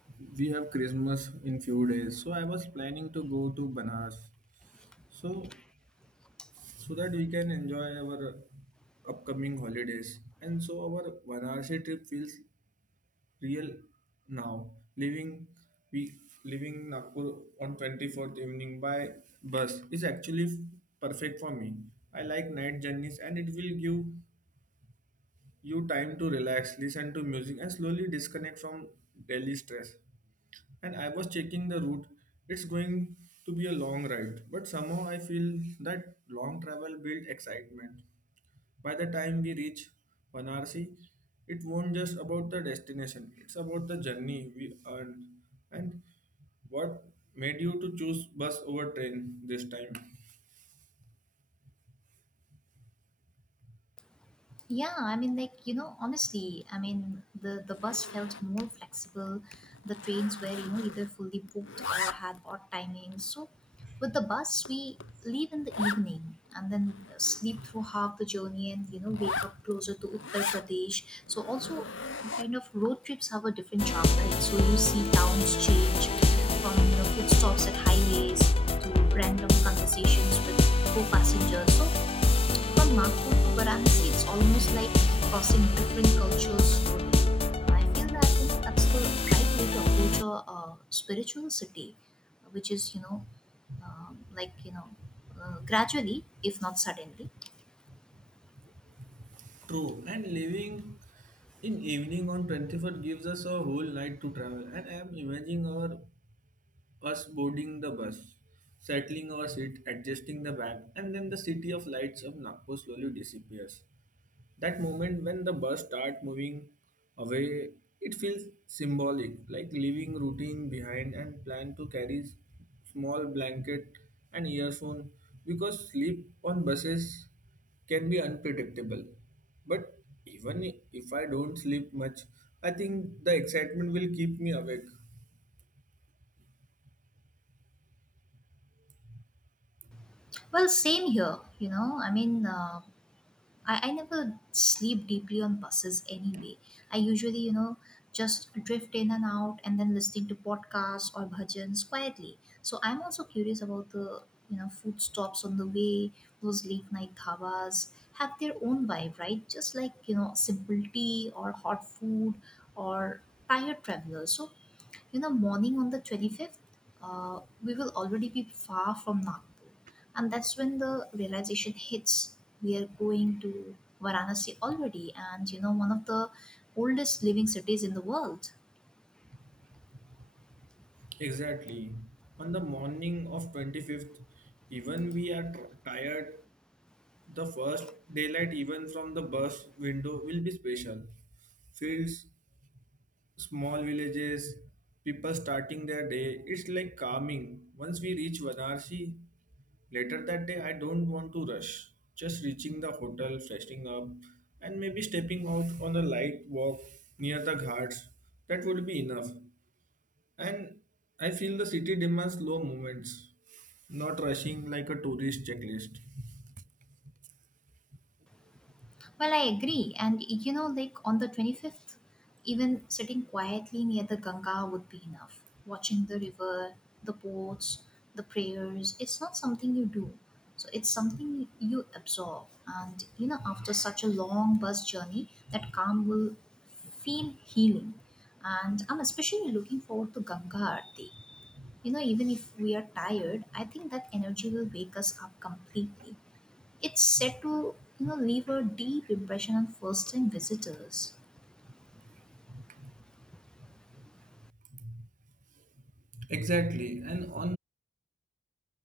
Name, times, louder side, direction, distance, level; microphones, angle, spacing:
voice 1, 0.2-4.3 5.1-5.6 6.6-8.7 9.0-12.4 13.4-13.9 14.3-15.5 15.9-16.2 16.4-24.2 25.6-28.9 29.3-30.0 30.5-32.1 32.5-38.0 38.8-39.9 40.3-41.1 41.5-45.4 45.7-46.0 46.7-50.2 63.9-64.0 69.1-69.2 93.7-94.0 94.6-94.7 95.0-95.1 95.5-95.7 97.9-98.0 99.7-101.0 101.6-106.1 107.0-108.3 108.8-113.8 114.6-116.7 117.2-122.3 122.9-124.0 124.3-125.1 125.5-127.3 127.9-129.1 129.7-130.0 130.3-132.3 132.6-135.0 146.3-146.5 181.1-182.1 182.4-184.3 184.7-186.4 187.3-191.1 191.8-192.3 193.4-194.7 195.1-199.3 199.9-201.9 202.2-204.3 204.6-208.1 208.5-209.5 210.4-210.8 211.2-213.6 213.9-216.4 233.6-233.7 241.6-241.7 248.0-248.1 252.5-252.9 254.8-255.1 256.2-257.6, right 1 dB, 40° right, 3.4 m, -35 dB
voice 2, 54.7-63.5 64.0-65.0 65.2-71.9 72.2-78.5 78.8-82.0 82.5-87.2 87.7-91.9 92.4-93.3 93.8-95.0 95.3-97.5 140.3-142.9 143.6-152.4 152.6-156.1 156.4-157.9 158.1-163.2 163.5-164.5 164.9-166.5 167.0-169.7 170.1-172.3 172.6-178.5 219.0-221.8 222.4-225.3 225.7-226.8 227.0-227.8 228.1-230.2 230.6-236.4 237.0-238.0 238.4-241.5 241.8-246.2 246.8-251.2, equal, 5° left, 1.7 m, -33 dB
Zipper (clothing), 57.7-58.7 59.0-59.3 59.5-61.2 61.5-62.5 63.1-63.2 63.8-63.9 64.3-64.4 64.6-64.7 65.0-65.1 65.7-66.0 66.5-66.6 66.8-68.1 69.1-70.7 71.3-72.7, left 5 dB, 70° left, 5.6 m, -37 dB
sound 1, 73.8-90.2, left 2 dB, 30° left, 0.6 m, -24 dB
head